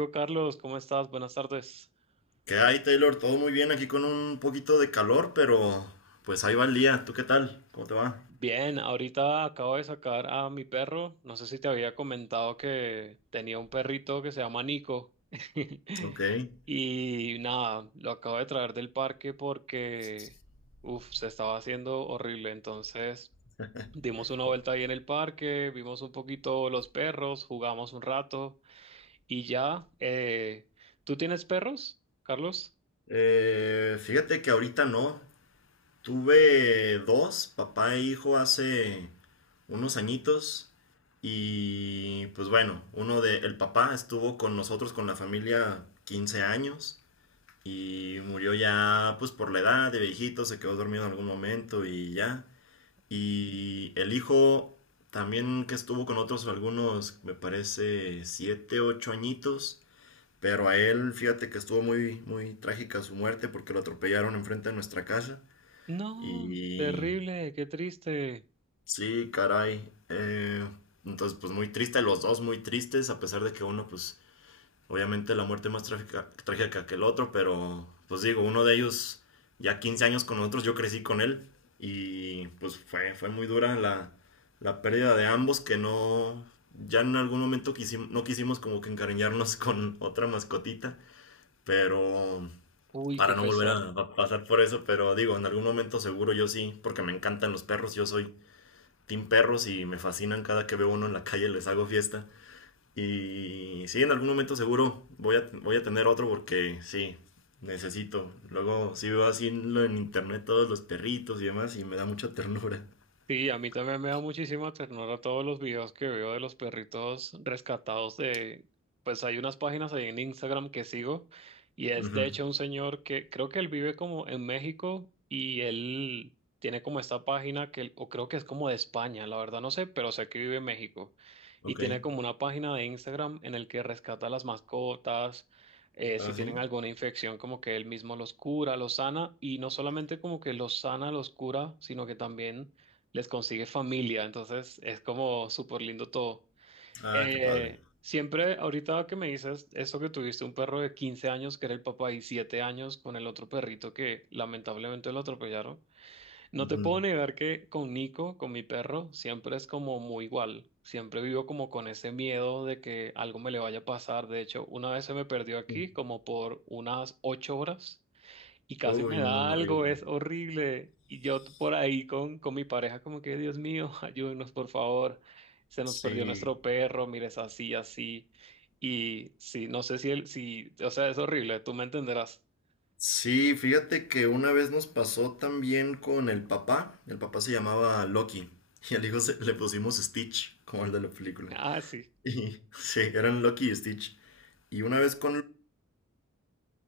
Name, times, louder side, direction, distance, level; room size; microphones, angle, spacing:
voice 1, 0.0-1.8 8.4-15.1 15.3-16.3 16.7-20.3 20.8-23.3 23.9-31.9 32.3-32.7 65.9-68.4 92.9-93.7 113.3-118.6 119.1-125.1 125.3-126.3 126.6-142.7 143.1-147.8 148.0-168.0 168.2-182.4 191.5-192.1, right 4 dB, 30° right, 0.5 m, -34 dB
voice 2, 2.5-5.9 6.3-8.2 16.0-16.5 23.6-23.9 33.1-35.2 36.0-39.1 39.7-40.6 41.2-46.9 47.6-52.4 53.1-54.7 55.1-59.7 60.4-65.4 66.2-67.1 68.9-70.8 71.0-74.1 74.9-79.2 79.6-81.5 81.8-84.1 84.6-86.4 86.7-91.3 91.7-92.6 93.2-98.3 99.1-102.7 103.0-107.2 107.6-112.9 122.0-122.3 131.6-132.0 136.2-136.5 146.9-147.7 156.6-157.0 165.7-165.8 168.8-169.8 175.9-176.5 183.0-188.5 188.8-191.5 192.2-194.1 194.7-195.4, left 4 dB, 70° left, 1.2 m, -29 dB
13.0 x 5.1 x 8.8 m
head